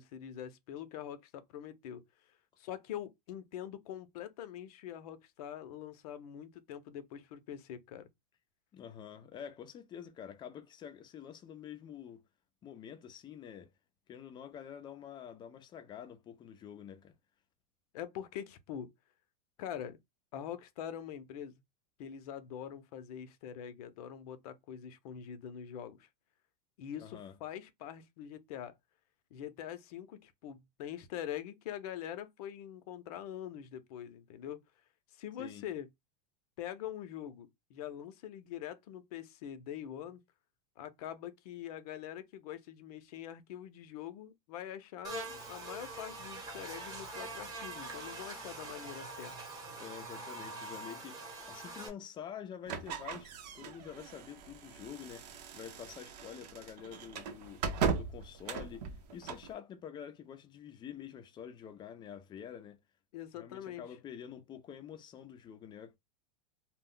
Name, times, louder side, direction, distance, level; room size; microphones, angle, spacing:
voice 1, 0.0-2.0 2.6-8.1 17.9-18.9 19.6-20.0 20.3-21.5 22.0-26.1 26.8-28.7 29.3-34.6 35.1-35.9 36.6-40.2 40.8-49.4 63.1-63.8, left 10 dB, 65° left, 0.6 m, -44 dB
voice 2, 8.7-12.2 12.6-13.7 14.1-17.1 27.0-27.4 35.4-35.7 49.8-57.6 58.0-62.8 63.4-66.0, left 8 dB, 20° left, 0.5 m, -48 dB
Buzz, 45.0-51.9, right 3 dB, 20° right, 0.9 m, -44 dB
sound 1, 52.7-59.5, right 6 dB, 75° right, 0.7 m, -39 dB
2.3 x 2.1 x 3.8 m
supercardioid pair, 140°, 21 cm